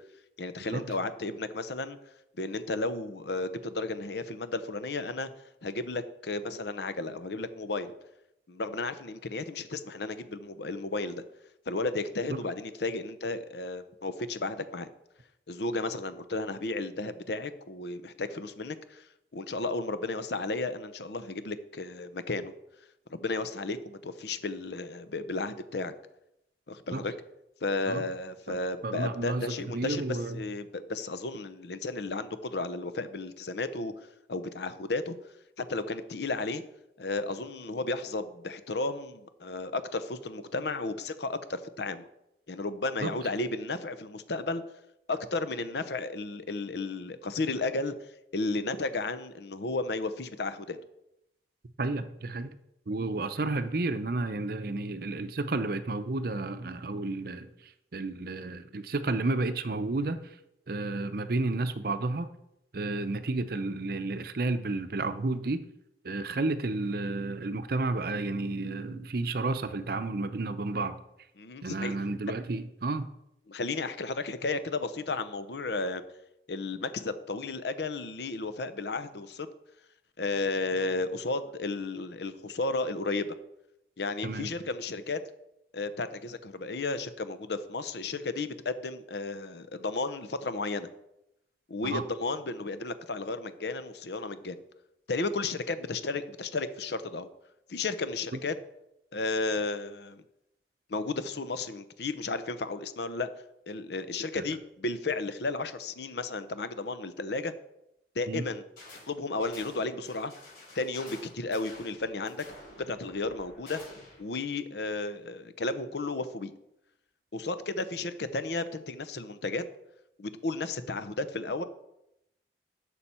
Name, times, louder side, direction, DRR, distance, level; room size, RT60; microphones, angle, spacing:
voice 1, 0.4-2.0 2.4-5.3 5.6-7.9 8.5-11.2 11.7-14.9 15.5-19.0 19.3-22.5 23.1-25.9 26.7-27.1 27.6-33.9 34.3-35.2 35.6-36.6 37.0-42.1 42.5-44.6 45.1-47.9 48.3-50.8 71.4-71.9 73.5-76.0 76.5-79.5 80.2-83.3 84.0-85.2 85.7-90.9 91.7-94.6 95.1-97.3 97.7-98.5 99.1-100.2 100.9-103.3 103.7-107.5 108.2-108.6 109.1-110.3 110.8-112.4 112.9-113.8 114.2-116.5 117.3-119.6 120.2-121.6, left 3 dB, 70° left, 12 dB, 0.7 m, -33 dB
voice 2, 28.8-30.4 43.0-43.1 51.8-52.6 52.9-60.4 60.7-62.3 62.7-65.7 66.0-71.0 71.6-73.1 84.2-84.5 91.8-92.0 98.3-98.4 104.4-104.5 108.3-108.5, right 2 dB, 55° right, 10 dB, 0.6 m, -31 dB
Laser Shots, 108.8-109.1 109.4-114.2, left 2 dB, 55° left, 4.3 m, -49 dB
11.5 x 7.0 x 4.3 m, 0.84 s
head